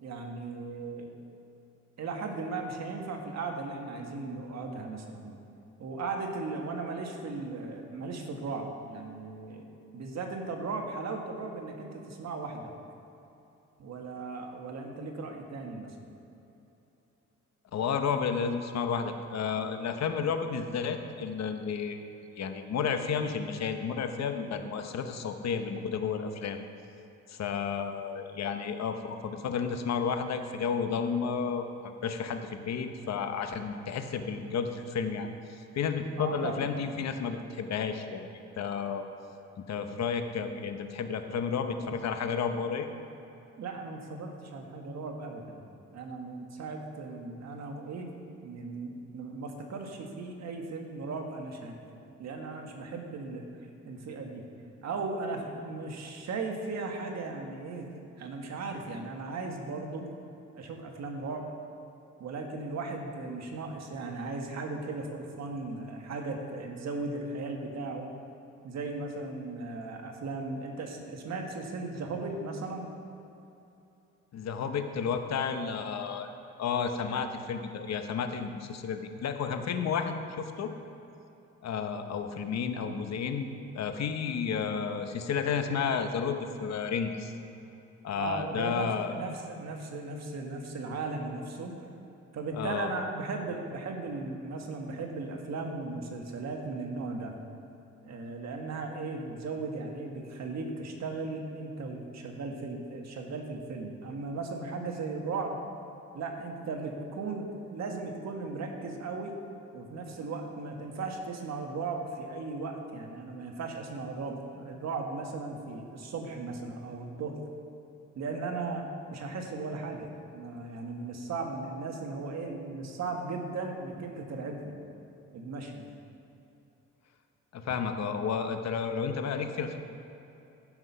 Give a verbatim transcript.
يعني الى حد ما مش هينفع في القعده اللي احنا عايزين نقعدها مثلا. وقعده ال... وانا ماليش في ال... ماليش في الرعب يعني، بالذات انت الرعب، حلاوه الرعب انك انت تسمعه وحدك، ولا ولا انت ليك راي تاني مثلا؟ هو اه الرعب اللي لازم تسمعه لوحدك. آه الافلام الرعب بالذات اللي يعني مرعب فيها مش المشاهد، المرعب فيها بيبقى المؤثرات الصوتيه اللي موجوده جوه الافلام. ف يعني اه ف- فبتفضل انت تسمعه لوحدك في جو ضلمه، ما بيبقاش في حد في البيت، فعشان تحس بجوده الفيلم يعني. في ناس بتفضل اه الافلام دي وفي ناس ما بتحبهاش يعني. انت انت في رايك يعني انت بتحب الافلام الرعب؟ اتفرجت على حاجه رعب قريب؟ لا، انا ما اتفرجتش على حاجه رعب ابدا. انا من ساعه من انا وايه يعني، ما افتكرش في اي فيلم رعب انا شايفه، لان انا مش بحب ال- الفئه دي، او انا مش شايف فيها حاجه يعني ايه. انا مش عارف يعني، انا عايز برضو اشوف افلام رعب، ولكن الواحد مش ناقص يعني، عايز حاجه كده فور فن، حاجه ت- تزود الخيال بتاعه. زي مثلا آه، افلام، انت س- سمعت سلسله ذا هوبيت مثلا؟ ذا هوبيت اللي هو بتاع ال- اه آه، سمعت الفيلم ده، يا سمعت السلسله دي. لا هو كان فيلم واحد شفته، آه او فيلمين او جزئين. آه في آه سلسله تانية اسمها ذا لورد اوف رينجز. آه اه، ده هي نفس نفس نفس نفس نفس العالم نفسه. فبالتالي آه انا بحب ال- بحب ال- مثلا بحب الافلام والمسلسلات من النوع ده، آه، لانها ايه بتزود يعني ايه، بتخليك تشتغل انت وشغال في ال- شغال في الفيلم. اما مثلا حاجه زي الرعب، لا انت بتكون لازم تكون مركز قوي، وفي نفس الوقت ما تنفعش تسمع الرعب في اي وقت. يعني انا ما ينفعش اسمع الرعب الرعب مثلا في الصبح مثلا او الظهر، لان انا مش هحس بولا حاجه. انا يعني من الصعب، من الناس اللي هو ايه، من الصعب جدا انك انت ترعبني المشهد. فاهمك. اه هو انت لو, لو انت بقى ليك في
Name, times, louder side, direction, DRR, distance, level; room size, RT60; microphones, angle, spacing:
voice 1, 0.0-1.1 2.0-5.3 5.8-9.6 9.9-12.7 13.8-16.1 36.2-37.1 43.6-45.6 45.9-48.1 48.4-51.7 52.2-53.5 53.8-54.5 54.8-57.9 58.2-60.1 60.5-61.5 62.2-68.1 68.6-72.9 88.2-91.8 92.3-97.3 98.0-105.6 106.1-109.4 109.7-117.4 118.1-124.8 125.3-125.9, right 3 dB, 60° right, 2 dB, 1.5 m, -37 dB
voice 2, 17.7-22.0 22.4-26.6 27.3-38.2 38.6-39.0 39.6-42.9 74.3-76.3 76.6-80.7 81.6-83.5 83.7-87.3 88.0-89.1 92.5-92.9 127.5-129.8, left 6 dB, 60° left, 7 dB, 1.0 m, -32 dB
14.5 x 6.1 x 5.6 m, 2.9 s
cardioid pair, 90°, 30 cm